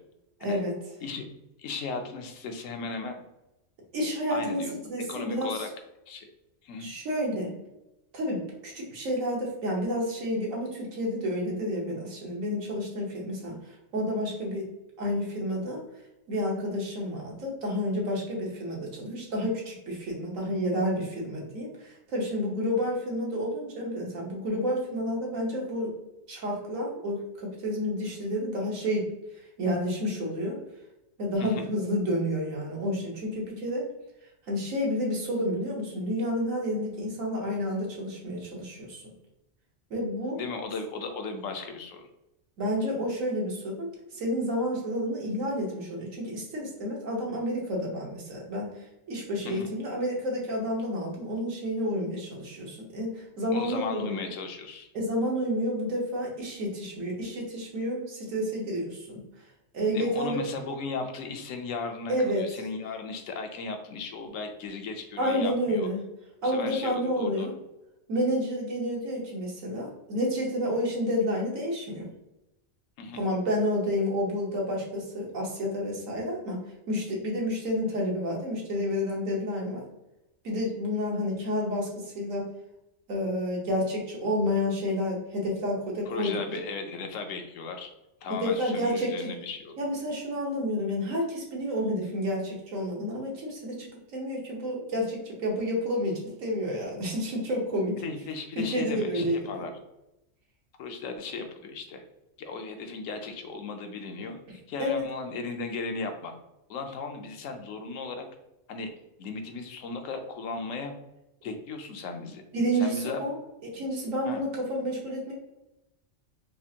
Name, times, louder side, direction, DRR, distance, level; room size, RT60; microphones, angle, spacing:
voice 1, 0.4-0.7 3.9-5.6 6.8-7.5 8.1-14.6 15.0-15.8 16.3-25.9 26.3-29.0 29.6-30.6 31.2-33.8 34.5-39.0 39.9-40.4 42.6-48.7 49.1-54.3 54.9-59.2 59.7-60.4 62.1-62.4 65.2-66.0 66.4-67.5 68.1-72.1 73.1-76.6 76.9-79.8 80.4-82.4 83.1-86.6 88.3-89.3 89.8-98.0 98.6-99.4 104.2-104.3 104.8-105.0 112.5-113.3 113.6-115.3, equal, 90° right, -2 dB, 1.5 m, -30 dB
voice 2, 1.6-3.2 4.3-5.7 6.1-6.3 6.6-6.9 31.4-31.7 40.3-42.1 49.5-49.7 53.5-54.9 59.9-65.9 66.4-67.5 73.0-73.2 86.1-87.9 88.2-89.8 98.0-99.7 100.8-102.0 102.4-104.4 104.7-106.3 106.7-108.3 108.7-108.9 109.2-110.9 111.4-112.4 112.7-113.2 114.3-114.4, left 4 dB, 80° left, 5 dB, 1.0 m, -36 dB
4.4 x 2.4 x 2.8 m, 0.91 s
omnidirectional pair, 1.3 m